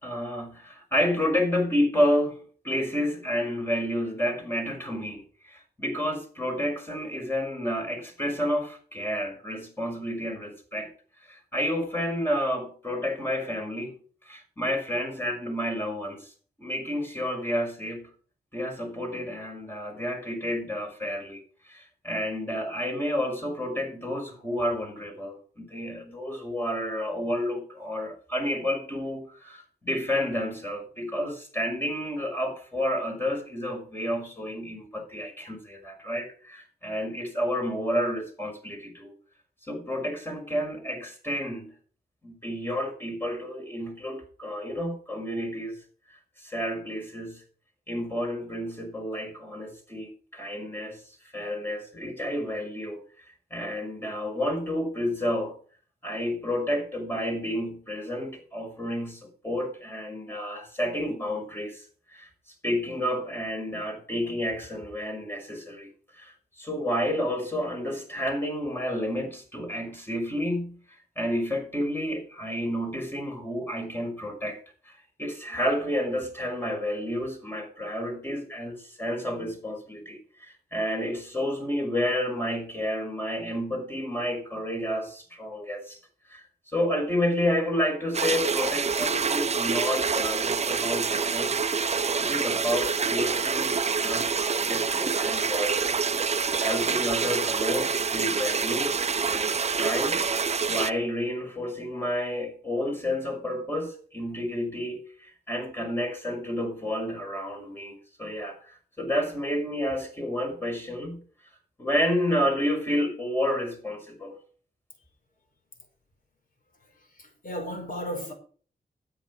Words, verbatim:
Uh, I protect the people, places, and values that matter to me because protection is an uh, expression of care, responsibility, and respect. I often uh, protect my family, my friends, and my loved ones, making sure they are safe, they are supported, and uh, they are treated uh, fairly. And uh, I may also protect those who are vulnerable, they, those who are uh, overlooked or unable to defend themselves, because standing up for others is a way of showing empathy, I can say that, right? And it's our moral responsibility too. So protection can extend beyond people to include uh, you know communities, shared places, important principle like honesty, kindness, fairness, which I value and uh, want to preserve. I protect by being present, offering support, and uh, setting boundaries, speaking up, and uh, taking action when necessary. So, while also understanding my limits to act safely and effectively, I noticing who I can protect. It's helped me understand my values, my priorities, and sense of responsibility. And it shows me where my care, my empathy, my courage are strongest. So ultimately, I would like to say protection is not uh, just about defense. It is about safety, trust, safety, and loyalty, helping others grow, feel valued, and thrive, while reinforcing my own sense of purpose, integrity, and connection to the world around me. So yeah, so that's made me ask you one question: when uh, do you feel over responsible? Yeah, one part of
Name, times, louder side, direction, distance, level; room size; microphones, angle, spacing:
voice 1, 0.0-2.4 2.6-10.9 11.3-14.0 14.3-16.3 16.6-18.1 18.5-39.1 39.7-41.7 42.2-45.8 46.4-47.4 47.9-51.0 51.3-53.0 53.5-55.6 56.0-61.9 62.1-62.3 62.6-70.8 71.2-86.0 86.3-91.6 92.2-96.0 96.6-99.0 99.2-111.2 111.8-114.4, equal, 15° left, 6.2 m, -30 dB
sound 1, 88.1-100.9, right 5 dB, 40° right, 0.6 m, -26 dB
voice 2, 117.2-118.3, equal, 55° left, 5.0 m, -34 dB
13.0 x 9.6 x 4.9 m
wide cardioid pair, 85°, 17 cm